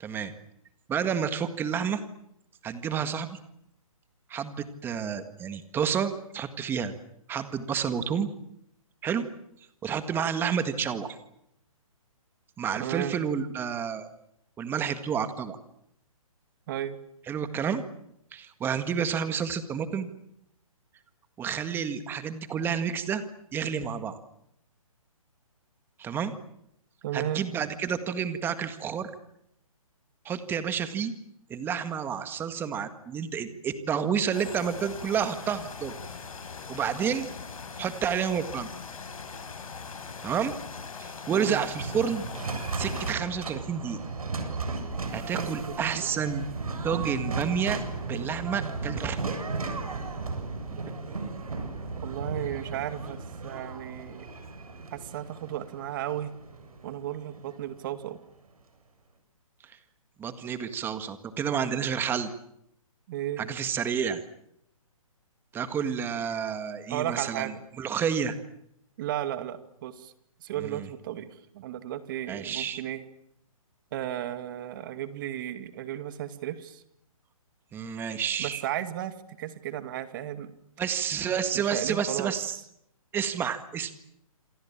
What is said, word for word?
تمام. بعد ما تفك اللحمه هتجيبها يا صاحبي حبه آه، يعني طاسه تحط فيها حبه بصل وثوم. حلو. وتحط معاها اللحمه تتشوح مع تمام. الفلفل وال آه، والملح بتوعك طبعا. ايوه. حلو الكلام. وهنجيب يا صاحبي صلصه طماطم، وخلي الحاجات دي كلها الميكس ده يغلي مع بعض. تمام. هتجيب تمام. بعد كده الطاجن بتاعك الفخار، حط يا باشا فيه اللحمه مع الصلصه مع اللي انت التغويصه اللي انت عملتها دي كلها، حطها في الطاجن. وبعدين حط عليهم الطاجن. تمام. وارزع في الفرن سكه خمسة وثلاثين دقيقه. هتاكل احسن طاجن باميه باللحمه اكلته في حياتك. والله مش عارف، بس يعني حاسة هتاخد وقت معاها قوي، وانا بقول لك بطني بتصوصو. بطني بتصوصو؟ طب كده ما عندناش غير حل. حاجه ايه؟ في السريع. تاكل آه، ايه هقولك على مثلا؟ حاجة. ملوخيه. لا لا لا، بص سيبك دلوقتي من مم. الطبيخ. انا دلوقتي ممكن ماشي. ايه، آه، اجيب لي اجيب لي مثلا ستريبس. بس ماشي. عايز بقى افتكاسة كده معاه، فاهم؟ بس بس مش بس هقليه بس وخلاص. بس اسمع اسم.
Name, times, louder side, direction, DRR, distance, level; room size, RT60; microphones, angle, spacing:
voice 1, 0.0-0.3 0.9-2.0 2.6-3.4 4.3-6.9 7.3-8.3 9.0-9.3 9.8-11.2 12.6-14.1 14.6-15.6 17.3-17.8 18.3-20.1 21.4-23.2 23.5-24.2 26.0-26.3 27.1-29.1 30.3-31.1 31.5-35.9 36.7-37.3 37.8-38.7 40.2-40.5 41.0-42.2 42.8-44.0 45.1-46.5 46.8-47.8 48.1-49.2 60.2-62.3 63.4-64.2 65.5-68.4 70.6-70.9 72.3-72.8 77.7-78.6 80.8-82.6 83.1-83.9, right 7 dB, 10° right, 10 dB, 1.8 m, -30 dB
voice 2, 12.8-13.2 16.7-17.0 27.0-27.5 41.3-41.6 45.3-46.0 51.9-54.3 54.9-56.3 56.8-58.2 63.1-63.5 66.9-67.6 69.0-70.1 70.4-73.0 73.9-76.8 78.4-80.5 81.5-82.3, right 12 dB, 35° right, 11 dB, 2.3 m, -34 dB
sound 1, 34.3-43.1, left 5 dB, 70° left, 6.8 m, -41 dB
sound 2, 41.8-58.0, right 3 dB, 80° right, 7.7 m, -35 dB
28.0 x 26.0 x 7.4 m, 0.76 s
hypercardioid pair, 150°, 18 cm